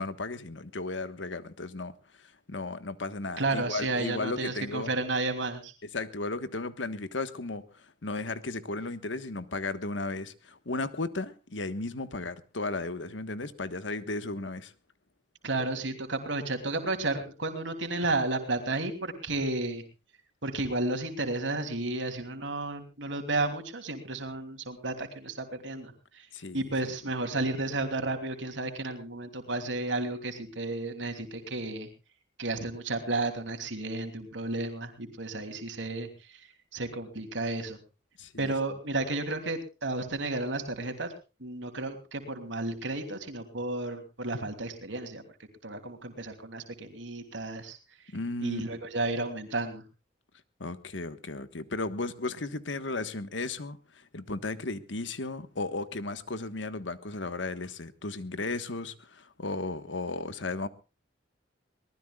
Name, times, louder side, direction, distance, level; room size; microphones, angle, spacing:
voice 1, 0.0-4.9 5.9-14.7 26.3-26.9 35.3-35.5 38.2-38.5 48.1-48.6 50.6-60.7, left 3 dB, 80° left, 1.4 m, -35 dB
voice 2, 3.4-5.7 15.4-19.8 20.4-26.3 26.5-31.9 32.4-37.8 38.4-41.1 41.4-45.2 45.6-47.8 48.4-49.8, right 2 dB, 90° right, 3.1 m, -32 dB
23.0 x 19.0 x 2.4 m
head